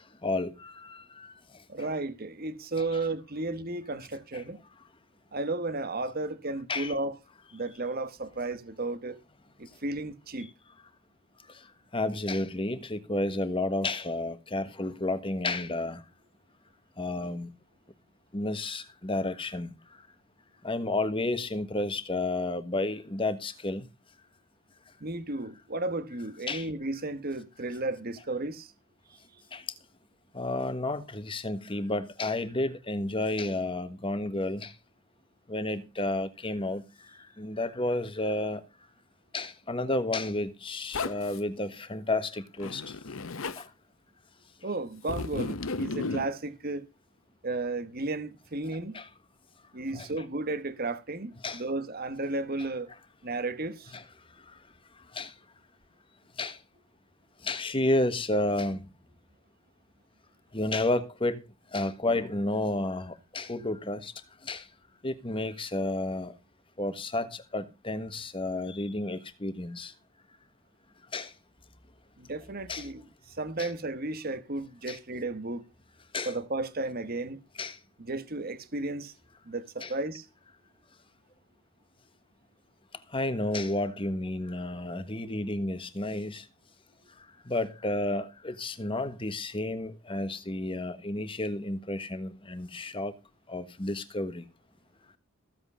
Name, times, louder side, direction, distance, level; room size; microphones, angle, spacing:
voice 1, 0.2-1.3 6.7-6.9 11.9-16.0 17.0-17.5 18.3-19.7 20.6-23.8 26.5-26.7 29.5-29.6 30.3-34.7 35.5-36.8 37.4-38.6 39.3-42.9 43.6-43.7 48.9-49.1 49.9-50.1 51.4-51.6 53.9-54.0 55.1-55.3 56.4-56.6 57.4-58.9 60.5-61.4 61.7-64.1 64.4-64.6 65.0-66.3 66.8-69.9 71.1-71.3 72.7-72.9 73.6-73.7 74.9-75.0 76.1-76.3 77.6-77.8 79.8-79.9 83.1-86.4 87.5-93.1 93.5-94.4, left 2 dB, 25° left, 1.4 m, -31 dB
voice 2, 1.7-4.6 5.3-7.2 7.5-9.2 9.6-10.5 25.0-28.7 29.1-29.4 44.6-46.9 47.4-49.0 49.7-52.9 53.2-53.9 72.2-75.7 76.2-77.4 78.0-79.1 79.4-80.3, right 2 dB, 45° right, 1.3 m, -34 dB
Zipper (clothing), 40.9-41.4 42.6-43.6 45.0-46.3, left 3 dB, 65° left, 0.9 m, -34 dB
15.0 x 8.0 x 5.5 m
head